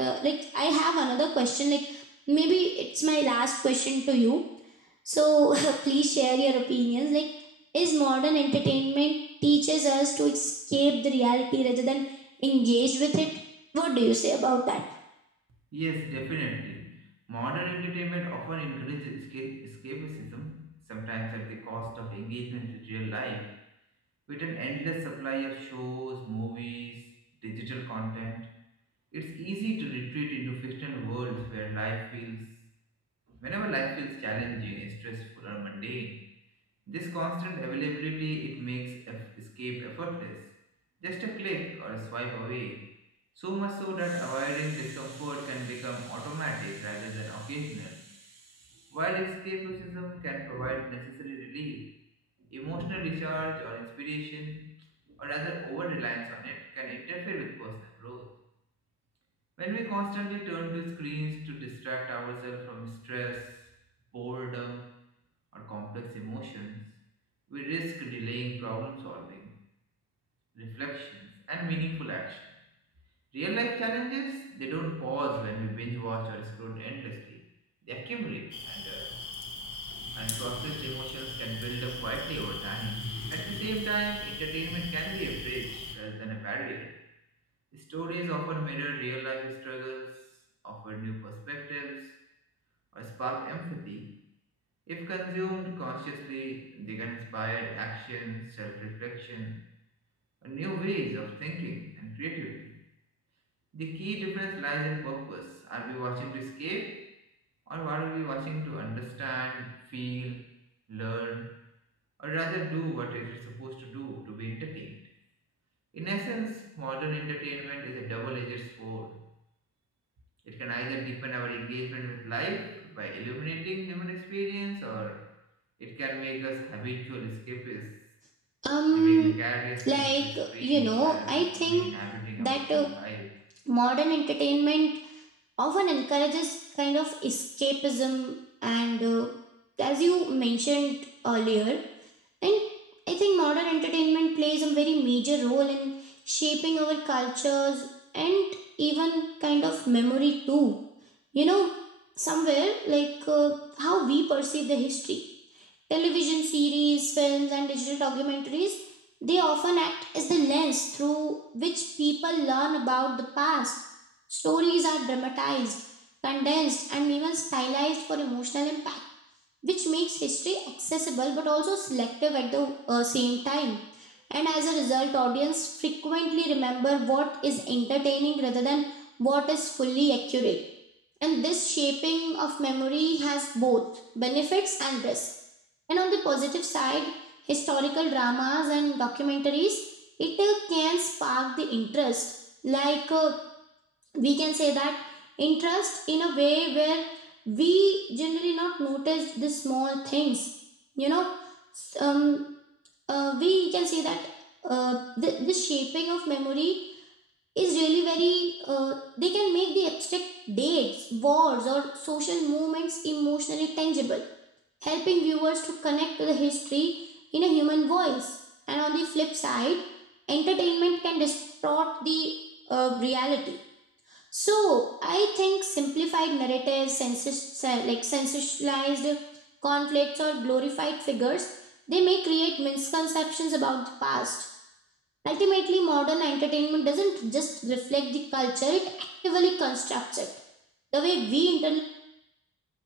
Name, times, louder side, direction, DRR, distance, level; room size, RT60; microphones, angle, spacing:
voice 1, 0.0-4.4 5.0-7.2 7.7-9.2 9.4-13.3 13.7-14.8 128.6-129.3 129.9-131.9 132.4-132.9 133.7-134.9 135.6-138.3 138.6-139.3 139.8-140.9 141.2-141.8 142.4-142.6 143.1-147.9 148.1-148.5 148.8-150.7 151.3-151.7 152.2-155.2 155.6-158.7 159.2-163.7 164.3-165.7 166.2-169.0 169.6-178.8 179.2-180.6 181.2-183.8 184.2-185.3 185.9-187.1 187.4-189.8 190.2-192.2 192.6-193.3 194.1-194.9 195.4-200.5 201.0-201.3 201.8-202.4 203.1-204.2 204.6-206.7 207.6-210.2 210.5-214.2 214.8-216.9 217.3-218.4 218.7-219.8 220.3-221.3 221.6-222.3 222.7-223.6 224.1-229.2 229.6-231.5 231.9-234.5 235.2-238.8 239.2-240.3 240.9-241.8, right 3 dB, 25° right, 1 dB, 0.5 m, -26 dB
voice 2, 15.7-23.6 24.3-27.1 27.4-28.5 29.1-32.5 33.4-36.2 36.9-40.4 41.0-42.9 43.4-51.8 52.5-54.8 55.2-58.3 59.6-63.6 64.1-64.9 65.5-66.9 67.5-69.5 70.5-72.5 73.3-77.4 77.8-79.2 80.1-87.0 87.7-90.2 90.6-92.1 92.9-94.2 94.9-99.6 100.4-102.8 103.7-107.1 107.7-110.4 110.9-111.5 112.2-115.0 115.9-119.2 120.4-125.3 125.8-127.9 128.9-133.3, right 3 dB, 60° right, 2 dB, 1.4 m, -35 dB
sound 1, 78.5-86.0, left 3 dB, 85° left, 1.1 m, -39 dB
9.5 x 6.3 x 3.1 m, 0.82 s
wide cardioid pair, 135°, 29 cm